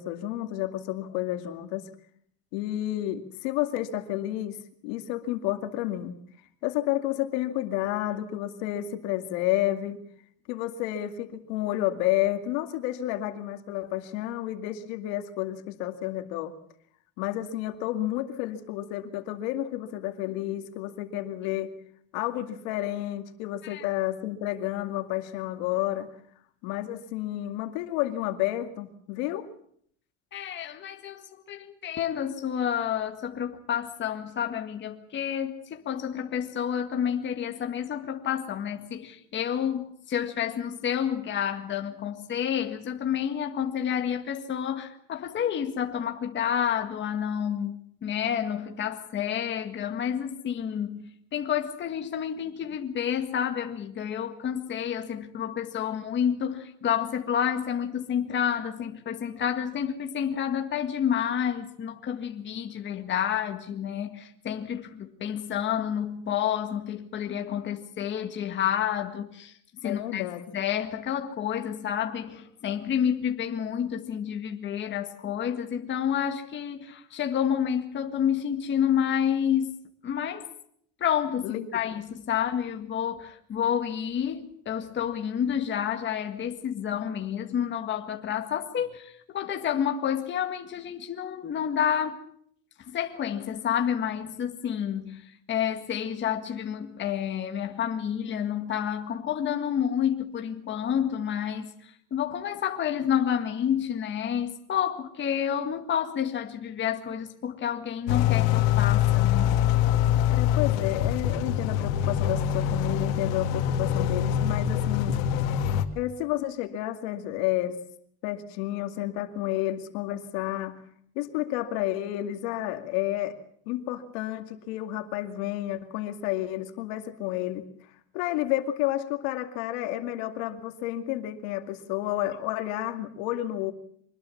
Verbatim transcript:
juntos, já passou por coisas juntas. E se você está feliz, isso é o que importa para mim. Eu só quero que você tenha cuidado, que você se preserve, que você fique com o olho aberto, não se deixe levar demais pela paixão e deixe de ver as coisas que estão ao seu redor. Mas assim, eu estou muito feliz por você, porque eu estou vendo que você está feliz, que você quer viver algo diferente, que você está se entregando uma paixão agora. Mas assim, mantenha o olhinho aberto, viu? É, mas eu super entendo a sua, sua preocupação, sabe, amiga? Porque se fosse outra pessoa, eu também teria essa mesma preocupação, né? Se eu, se eu estivesse no seu lugar dando conselhos, eu também aconselharia a pessoa a fazer isso, a tomar cuidado, a não, né, não ficar cega, mas assim. Tem coisas que a gente também tem que viver, sabe, amiga? Eu cansei, eu sempre fui uma pessoa muito, igual você falou, ah, você é muito centrada, sempre foi centrada, eu sempre fui centrada até demais, nunca vivi de verdade, né? Sempre pensando no pós, no que que poderia acontecer de errado, se É não desse verdade. certo, aquela coisa, sabe? Sempre me privei muito, assim, de viver as coisas, então acho que chegou o momento que eu tô me sentindo mais, mais pronto, assim, para Livre. isso, sabe? Eu vou, vou ir, eu estou indo já, já é decisão mesmo, não volto atrás, só se acontecer alguma coisa que realmente a gente não, não dá sequência, sabe? Mas assim, é, sei, já tive mu- é, minha família não tá concordando muito por enquanto, mas eu vou conversar com eles novamente, né? Expor, porque eu não posso deixar de viver as coisas porque alguém não quer que eu faça, né? É, pois é, é, eu entendo a preocupação da sua família, entendo a preocupação deles, mas assim, é, se você chegar cer- é, certinho, sentar com eles, conversar, explicar para eles, ah, é importante que o rapaz venha, conheça eles, converse com ele, para ele ver, porque eu acho que o cara a cara é melhor para você entender quem é a pessoa, olhar olho no olho.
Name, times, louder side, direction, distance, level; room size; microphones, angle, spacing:
voice 1, 0.0-1.9 2.5-4.6 4.8-6.1 6.6-10.0 10.5-16.5 17.2-21.7 22.1-26.1 26.6-29.5 69.8-70.5 81.4-81.8 110.3-115.2 115.9-117.8 118.2-120.8 121.2-123.4 123.7-127.6 128.1-133.7, left 14 dB, 70° left, 2.4 m, -30 dB
voice 2, 30.3-69.5 69.8-70.3 70.5-79.8 80.0-80.5 81.0-92.2 92.9-109.7 119.5-119.6, left 9 dB, 30° left, 1.8 m, -29 dB
sound 1, 108.1-115.8, left 10 dB, 85° left, 2.4 m, -24 dB
24.5 x 20.0 x 7.2 m
cardioid pair, 155°, 40 cm